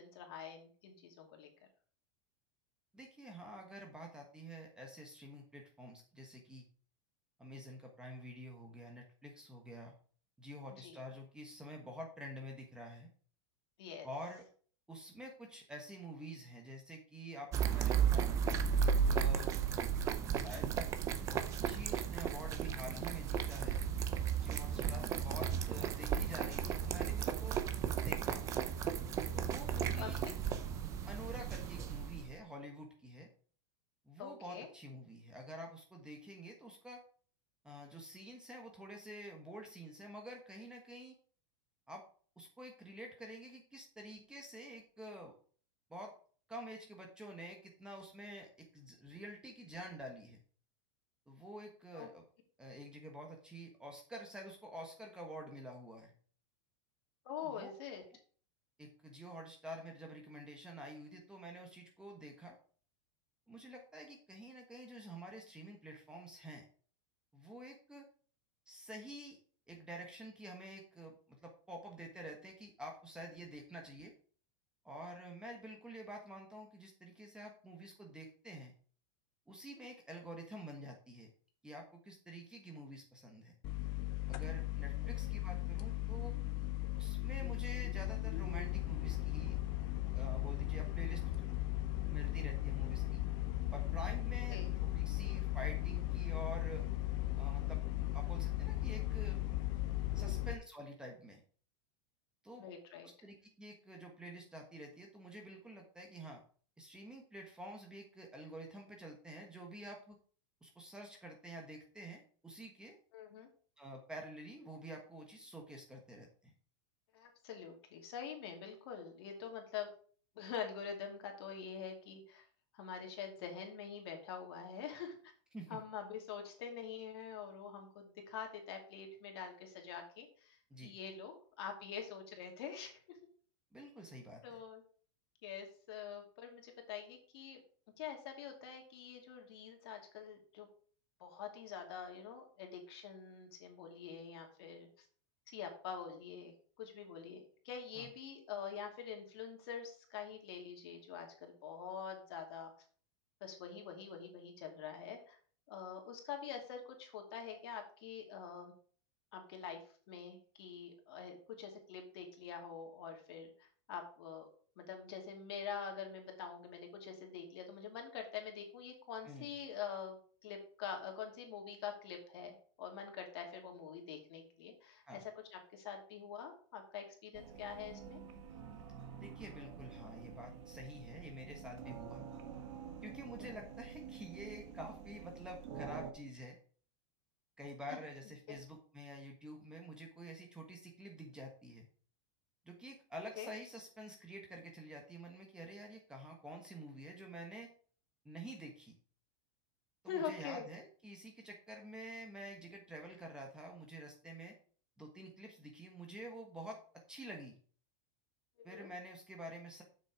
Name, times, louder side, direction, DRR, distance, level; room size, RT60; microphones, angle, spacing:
voice 1, 0.0-1.5 10.7-11.0 13.8-14.1 29.7-30.3 34.2-34.7 51.9-52.1 57.3-58.0 94.5-94.7 100.1-100.4 102.6-103.1 113.1-113.5 117.1-119.9 120.4-122.4 122.7-125.3 125.7-133.2 134.4-134.8 135.4-137.6 138.0-140.7 141.2-145.1 145.5-152.7 153.4-155.4 155.7-158.7 159.3-159.8 160.1-164.5 164.8-178.2 183.4-183.7 187.9-188.0 188.2-188.6 193.4-193.5 200.1-200.7 208.6-208.9, left 7 dB, 60° left, 2 dB, 2.6 m, -46 dB
voice 2, 2.9-6.6 7.4-9.9 10.4-13.1 14.0-14.4 14.9-18.4 19.0-19.5 20.2-20.9 21.3-23.8 24.4-27.6 28.0-28.4 29.3-30.2 31.1-33.3 34.1-37.0 37.6-41.1 41.9-42.0 42.4-45.4 45.9-46.1 46.5-50.4 51.3-52.2 52.6-56.1 57.4-57.7 58.8-62.6 63.5-66.7 67.3-68.1 68.7-69.4 69.7-74.1 74.8-78.7 79.5-81.3 81.6-83.5 84.3-86.4 87.0-89.6 90.1-91.4 92.1-93.2 93.7-94.6 94.9-96.9 97.3-97.8 98.1-99.5 100.1-101.4 102.4-102.7 103.2-106.4 106.8-110.2 110.6-113.0 113.8-116.5 125.5-125.8 130.7-130.9 133.7-134.6 147.9-148.1 169.2-169.5 175.1-175.2 179.2-182.2 183.0-186.6 187.6-191.9 192.6-197.7 198.2-198.9 200.0-204.5 205.0-207.6 208.6-209.8, equal, 5° right, 2 dB, 1.3 m, -49 dB
sound 1, 17.5-32.3, right 7 dB, 20° right, 0.6 m, -34 dB
sound 2, 83.6-100.5, left 17 dB, 30° left, 0.6 m, -37 dB
sound 3, 177.3-186.1, right 7 dB, 85° right, 1.6 m, -49 dB
7.5 x 6.4 x 4.8 m, 0.44 s
supercardioid pair, 170°, 15 cm